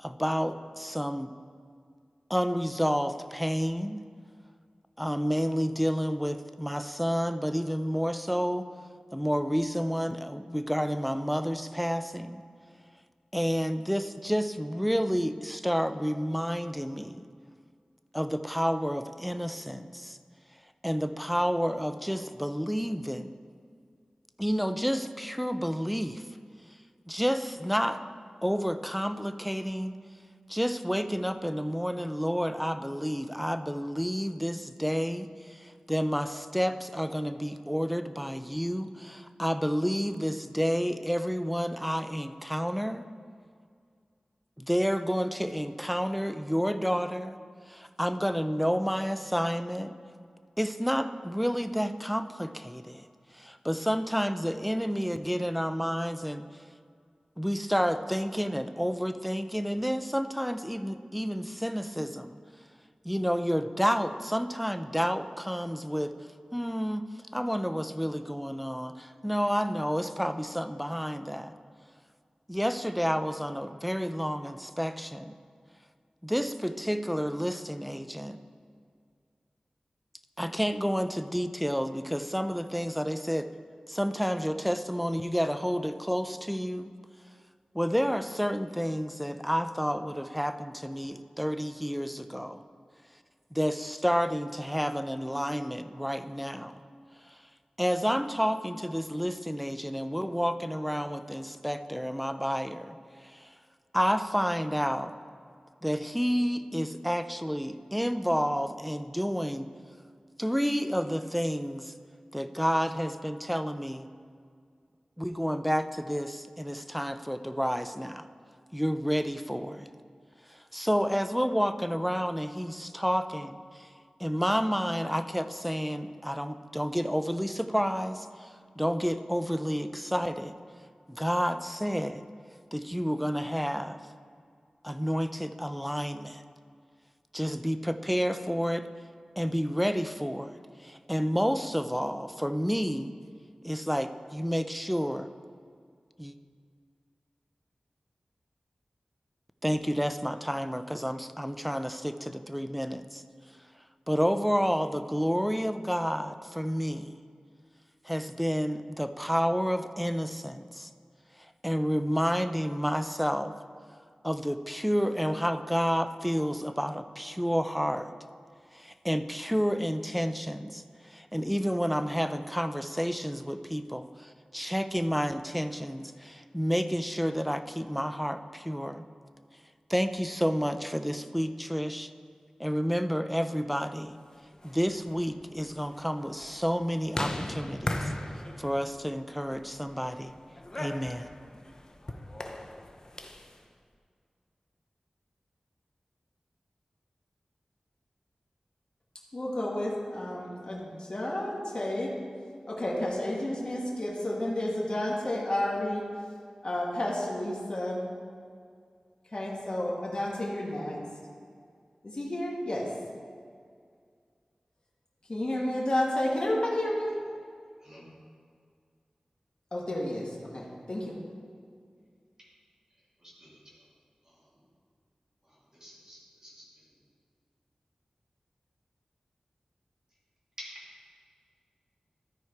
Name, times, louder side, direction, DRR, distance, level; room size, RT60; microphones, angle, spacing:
voice 1, 0.0-1.3 2.3-4.0 5.0-8.7 9.1-12.4 13.3-17.2 18.1-20.2 20.8-23.3 24.4-26.2 27.1-28.0 28.4-29.9 30.5-43.0 44.6-47.4 47.7-49.9 50.6-53.1 53.3-56.4 57.4-62.4 63.0-66.1 66.5-67.1 67.3-71.5 72.5-75.4 76.2-78.4 80.4-83.5 83.9-86.9 87.7-92.6 93.5-96.8 97.3-97.4 97.8-103.0 103.2-103.5 103.9-105.1 105.8-109.7 110.4-111.9 112.3-114.1 115.2-118.3 118.7-119.9 120.5-123.9 124.2-130.5 131.1-132.2 132.7-134.0 134.8-136.4 137.3-138.9 139.4-143.1 143.6-145.3 146.2-146.3 149.6-153.2 154.1-157.2 158.0-160.9 161.4-163.5 164.2-168.1 168.7-179.0 179.9-182.1 182.6-184.2 184.6-188.1 188.6-190.3 190.8-191.3, equal, ahead, 10 dB, 0.4 m, -30 dB
sound 1, 184.5-193.6, left 1 dB, 30° left, 0.7 m, -39 dB
voice 2, 199.3-202.1 202.7-206.0 206.6-208.1 209.2-211.0 212.0-212.9 215.3-217.1 219.7-221.2, left 1 dB, 45° left, -4 dB, 1.6 m, -31 dB
voice 3, 223.2-223.6 225.8-226.6, equal, 30° right, -8 dB, 2.6 m, -53 dB
13.5 x 4.6 x 4.6 m, 2.1 s
wide cardioid pair, 70°, 2 cm